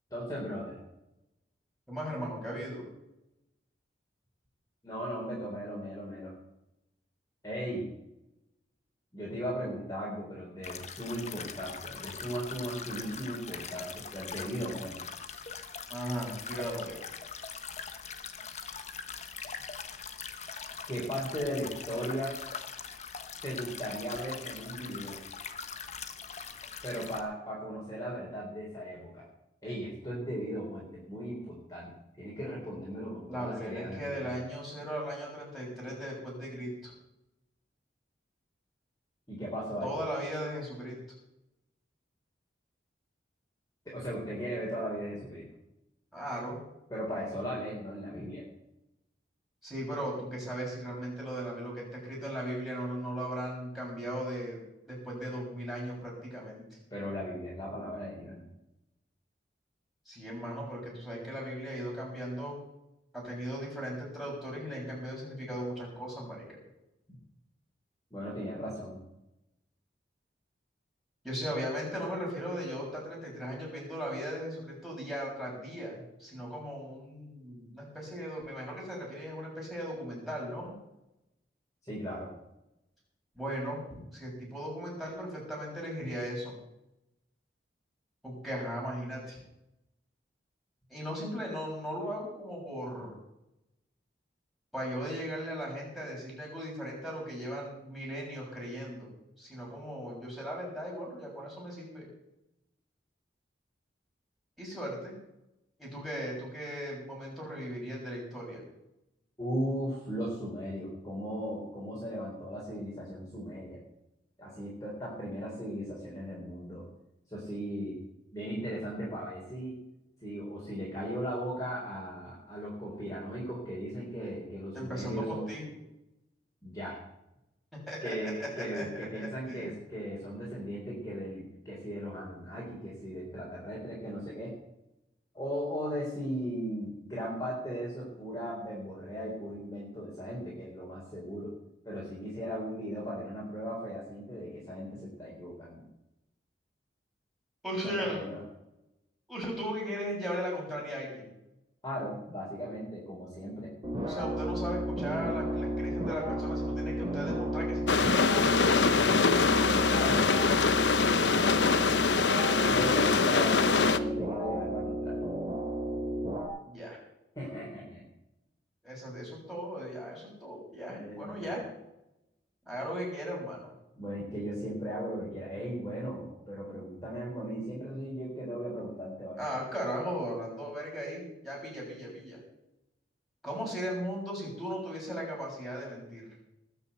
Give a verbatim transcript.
Entonces, brother, ¿Qué más, hermano? ¿Qué ha habido? no, no, me melo, melo, melo. Ey, yo te iba a preguntar algo, pero de suma importancia, de suma, suma, suma importancia, del debido, bueno. Ajá, dígalo, papi. ¿Qué parte de la historia te gustaría ver en un video? Pero para conocer la verdad de esa época. Ey, esto es debido, muerte, es muy importante. Tienes que respondérmelo con La toda la seriedad del Fénix del del mundo. año cero al año treinta y tres de después de Cristo. ¿Y qué pasó Toda ahí? la vida de Jesucristo. O sea, usted quiere ver toda la vida de Jesucristo. Claro. Pero para eso la leen, ¿no? En la Biblia. Sí, pero tú qué sabes si realmente lo de la, lo que está escrito en la Biblia no, no lo habrán cambiado de, después de dos mil años prácticamente. Pero la Biblia es la palabra de Dios. Sí, hermano, porque tú sabes que la Biblia ha ido cambiando, ha tenido diferentes traductores y le han cambiado el significado de muchas cosas, marica. Bueno, tienes razón. Yo sí, obviamente no me refiero de yo estar treinta y tres años viendo la vida de Jesucristo día tras día, sino como un- una especie de, doc- me imagino que se refiere a una especie de documental, ¿no? Sí, claro. Bueno, si el tipo documental perfectamente elegiría eso, porque ajá, imagínate. Y no simple, no, no lo hago como por, para yo de llegarle a la gente a decirle algo diferente a lo que llevan milenios creyendo, sino como yo sé la verdad y bueno, ya con eso me sirve. Y suerte. ¿Y tú qué, tú qué momento revivirías de la historia? Uf, los sumerios, cómo, cómo se levantó la civilización sumeria. Así, todas estas primeras civilizaciones del mundo. Eso sí, bien interesante para ver si, si, o si le cayó la boca a, a los conspiranoicos que dicen que, que los Empezando sumerios por son ti. ya, que, que, lo- que piensan que, es- que son descendientes que, del, que si de los Anunnaki, que si de extraterrestres, que no sé qué. O, o de si gran parte de eso es pura verborrea y puro invento de esa gente, que es lo más seguro. Pero si quisiera un video para tener una prueba fehaciente de que esa gente se está equivocando. O sea, Porque, o sea, tú lo que quieres es llevarle la contraria a alguien. claro, básicamente, como siempre. O sea, usted no sabe escuchar las, las creencias de las personas, sino tiene que usted demostrar que sí está equivocado. Ya, eso, eso es todo, ya, eso es todo, ya. Bueno, ya, haga lo que quiera, hermano. Bueno, es que yo siempre hago lo que quiera. Ey, bueno, pero pregúntame algo a mí. Siempre soy yo el que tengo que preguntarte algo. Ah, carajo, hablando verga ahí. Ya pilla, pilla, pilla. ¿Cómo sería el mundo si tú no tuvieses la capacidad de mentir?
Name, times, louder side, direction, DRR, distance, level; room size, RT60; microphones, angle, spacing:
voice 1, 0.1-0.8 4.8-6.3 7.4-7.9 9.1-15.0 20.9-22.3 23.4-25.2 26.8-29.2 29.6-31.9 32.2-34.3 39.3-39.9 43.9-45.5 46.9-48.4 56.9-58.5 68.1-69.0 81.8-82.3 109.4-113.8 114.4-116.9 117.3-118.0 118.3-119.7 120.2-125.5 126.6-127.0 128.0-134.5 135.3-141.5 141.8-145.8 147.9-148.4 151.8-153.7 159.8-160.5 162.4-165.3 167.3-168.0 170.9-171.6 174.0-179.5, equal, 20° left, -5 dB, 4.0 m, -37 dB
voice 2, 1.9-2.8 15.9-17.0 33.3-36.9 39.8-41.0 46.1-46.6 49.6-54.6 54.9-56.6 60.0-62.6 63.1-66.6 71.2-80.7 83.3-86.5 88.2-89.4 90.9-93.2 94.7-99.1 99.4-102.1 104.6-105.1 105.8-108.6 124.7-125.6 127.9-129.7 147.6-148.2 149.3-151.3 154.1-159.4 161.8-162.2 166.6-167.0 168.8-171.6 172.7-173.7 179.4-182.4 183.4-186.3, equal, ahead, -5 dB, 6.7 m, -37 dB
sound 1, 10.6-27.2, left 6 dB, 40° left, 1.1 m, -42 dB
sound 2, 153.8-166.5, right 1 dB, 25° right, 2.8 m, -33 dB
sound 3, 157.9-164.0, left 4 dB, 80° left, 0.8 m, -24 dB
19.5 x 7.0 x 8.1 m, 0.89 s
head